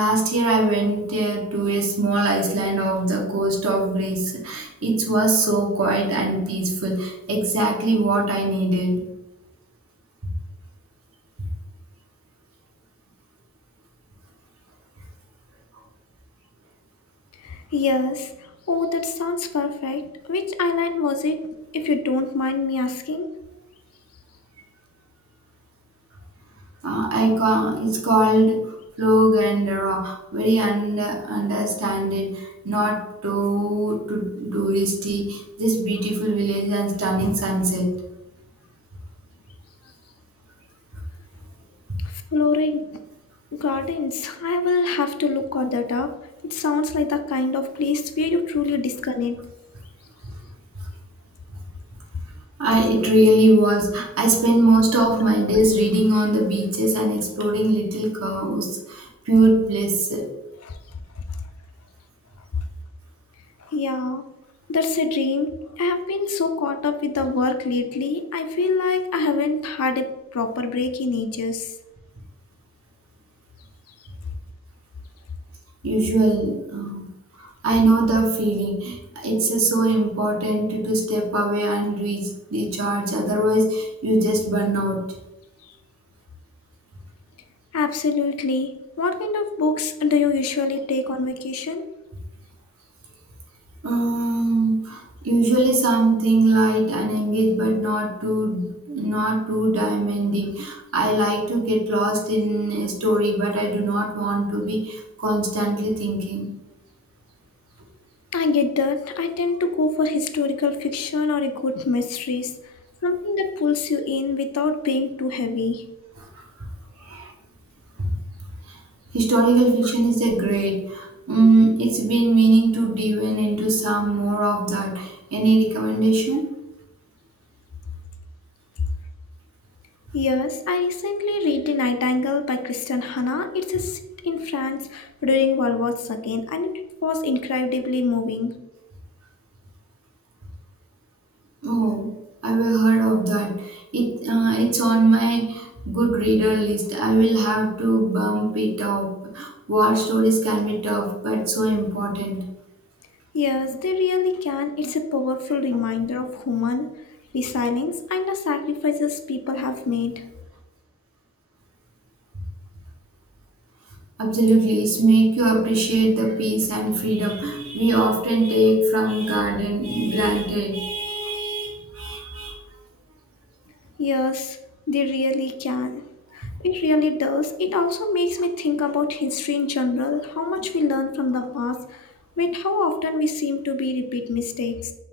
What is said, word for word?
Last year I went uh, to a small island off the coast of Greece. It was so quiet and peaceful, exactly what I needed. Yes. Oh, that sounds perfect. Which island was it, if you don't mind me asking? Uh, I ca- it's called Flog and Raw. Very un- understanding, not too, too touristy. This beautiful village and stunning sunset. Flooring Gardens. I will have to look at that up. It sounds like the kind of place where you truly disconnect. I, it really was. I spent most of my days reading on the beaches and exploring little coves. Pure bliss. Yeah, that's a dream. I have been so caught up with the work lately. I feel like I haven't had a proper break in ages. Usual. uh, I know the feeling. It's uh, so important to step away and re- recharge. Otherwise, you just burn out. Absolutely. What kind of books do you usually take on vacation? Um, Usually something light and engaged, but not too not too demanding. I like to get lost in a story, but I do not want to be constantly thinking. I get that. I tend to go for historical fiction or a good mysteries. Something that pulls you in without being too heavy. Historical fiction is a great. Um, it's been meaning to dive in into some more of that. Any recommendation? Yes, I recently read The Nightingale by Kristen Hanna. It's a set in France during World War two and it was incredibly moving. Oh, I've heard of that. It uh, it's on my good reader list. I will have to bump it up. War stories can be tough, but so important. Yes, they really can. It's a powerful reminder of human resilience and the sacrifices people have made. Absolutely, it's make you appreciate the peace and freedom we often take from garden granted. Yes, they really can. It really does. It also makes me think about history in general, how much we learn from the past, but how often we seem to be repeat mistakes.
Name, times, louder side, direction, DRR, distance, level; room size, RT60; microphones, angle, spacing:
voice 1, 0.0-9.1 26.8-28.6 29.0-37.9 52.6-60.2 75.8-77.0 77.4-85.0 93.8-106.5 117.1-117.3 119.1-126.4 141.6-142.1 142.4-152.4 164.2-172.6, right 2 dB, 70° right, 1 dB, 1.0 m, -21 dB
voice 2, 17.4-21.4 21.7-23.3 42.1-42.9 43.6-46.1 46.4-49.4 60.6-60.8 63.7-64.2 64.7-71.7 87.7-88.7 89.0-91.8 108.3-112.5 113.0-115.8 130.1-138.5 153.3-156.9 157.3-160.2 174.0-174.6 174.9-176.0 176.3-182.1 182.4-184.9, left 4 dB, 80° left, 8 dB, 0.5 m, -24 dB
5.9 x 2.4 x 3.6 m, 0.97 s
head